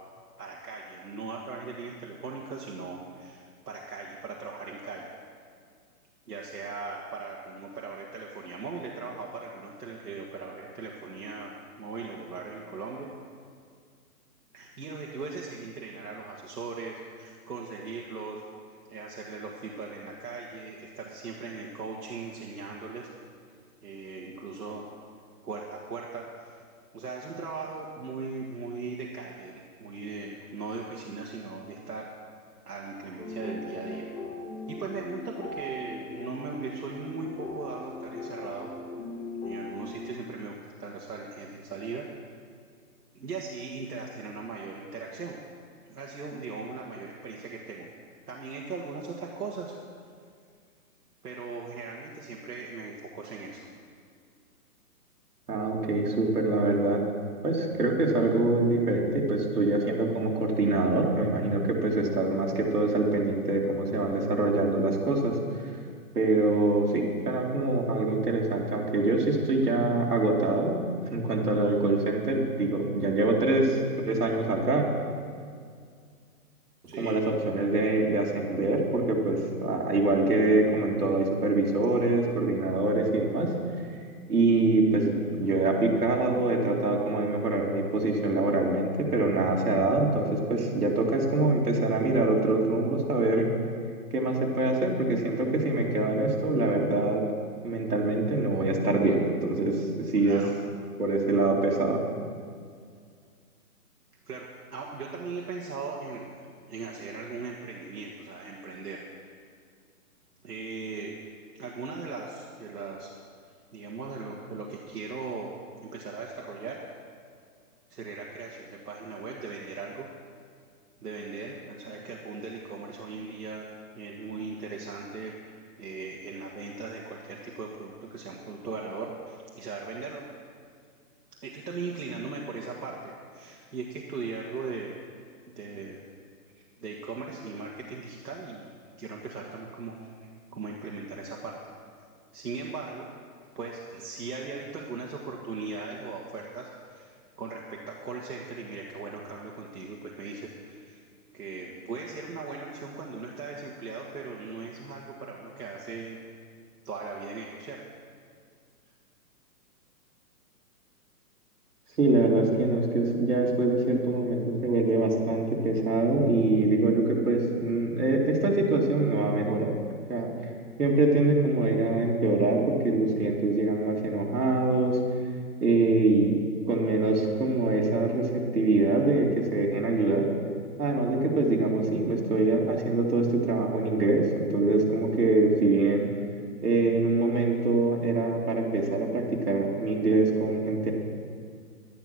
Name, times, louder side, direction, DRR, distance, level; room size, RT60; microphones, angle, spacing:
voice 1, 0.4-5.0 6.3-13.1 14.5-18.4 18.9-23.1 23.8-24.9 25.4-26.6 26.9-32.1 32.7-34.1 34.7-38.7 39.4-42.1 43.1-45.4 45.8-47.9 48.3-49.8 51.2-53.7 76.9-77.3 100.2-100.5 104.3-106.4 106.7-109.0 110.4-111.2 111.6-113.1 113.7-116.8 117.9-120.1 121.0-130.3 131.4-134.9 135.5-136.0 136.5-138.7 139.0-141.6 142.3-143.1 143.6-151.0 151.3-156.2 156.9-157.8, right 4 dB, 90° right, -1 dB, 1.7 m, -39 dB
sound 1, 33.2-40.1, left 2 dB, 65° left, 3.5 m, -39 dB
voice 2, 55.5-57.0 57.4-65.4 66.1-70.8 71.1-74.9 77.0-83.5 84.3-93.5 94.1-97.2 97.6-100.4 101.0-102.0 162.0-169.7 170.1-170.3 170.8-175.0 175.6-180.3 180.8-186.1 186.6-190.9, right 2 dB, 75° right, -1 dB, 2.8 m, -25 dB
12.0 x 10.5 x 6.1 m, 2.1 s
hypercardioid pair, 180°, 46 cm